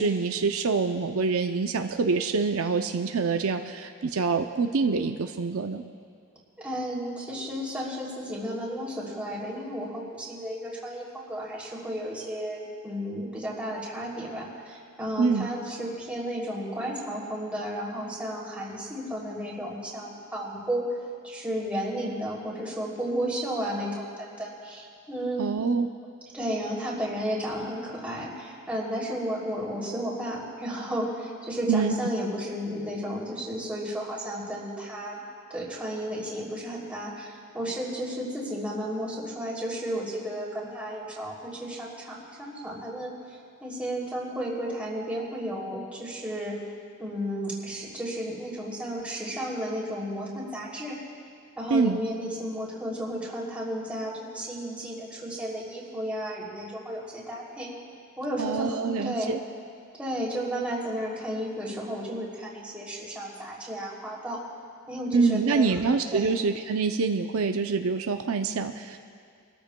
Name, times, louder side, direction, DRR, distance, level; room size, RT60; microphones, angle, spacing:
voice 1, 0.0-5.8 15.2-15.5 25.4-25.9 31.7-31.9 51.7-52.0 58.4-59.4 65.1-69.0, right 4 dB, 75° right, 6 dB, 0.5 m, -25 dB
voice 2, 6.6-20.9 21.2-25.5 26.3-35.2 35.5-46.5 47.0-51.0 51.5-57.7 58.2-59.3 60.0-64.4 64.9-65.7 66.1-66.3, equal, 5° right, -6 dB, 2.9 m, -33 dB
25.0 x 13.5 x 2.3 m, 2.4 s
head